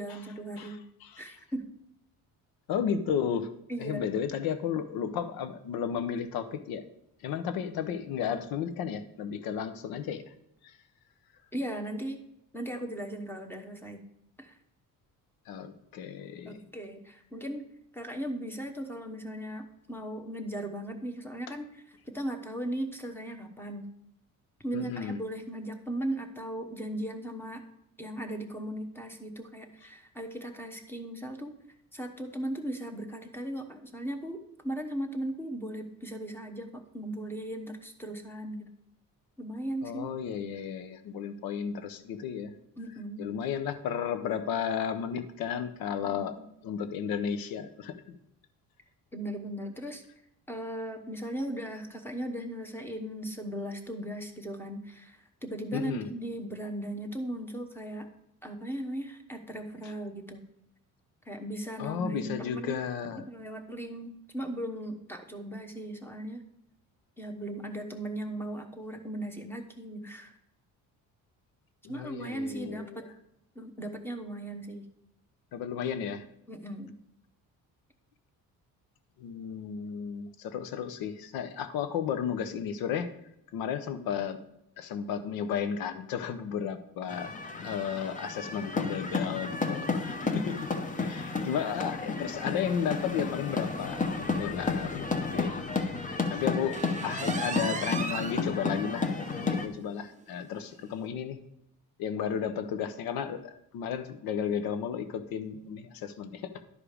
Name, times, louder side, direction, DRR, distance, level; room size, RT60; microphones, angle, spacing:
voice 1, 0.0-0.8 1.2-1.7 3.7-4.1 11.5-12.2 12.5-14.0 14.4-14.6 16.4-17.6 17.9-23.9 24.6-27.6 28.0-31.5 31.9-38.7 39.4-40.1 42.8-43.2 46.0-46.1 49.1-50.0 50.5-58.1 58.4-60.4 61.2-62.8 63.2-66.4 67.2-70.4 71.9-73.1 73.5-74.9 76.5-76.9 90.2-90.7, right 1 dB, 5° left, 4 dB, 1.0 m, -37 dB
voice 2, 0.6-1.4 2.7-3.5 3.8-6.8 7.2-10.3 10.6-10.7 15.5-16.6 24.7-25.2 39.8-42.5 43.2-46.3 46.6-48.2 55.7-56.1 61.8-63.3 71.8-73.0 75.5-76.2 79.2-83.1 83.5-84.4 84.8-87.3 87.6-90.6 91.0-94.0 94.3-95.5 96.3-101.4 102.0-106.4, left 8 dB, 90° left, 10 dB, 0.8 m, -33 dB
sound 1, 87.1-99.7, left 4 dB, 25° left, 0.7 m, -32 dB
sound 2, 96.7-98.4 98.9-99.0 99.4-99.5 99.9-100.0 100.9-101.0, right 5 dB, 20° right, 0.5 m, -36 dB
11.5 x 4.9 x 5.0 m, 0.79 s
cardioid pair, 130°, 35 cm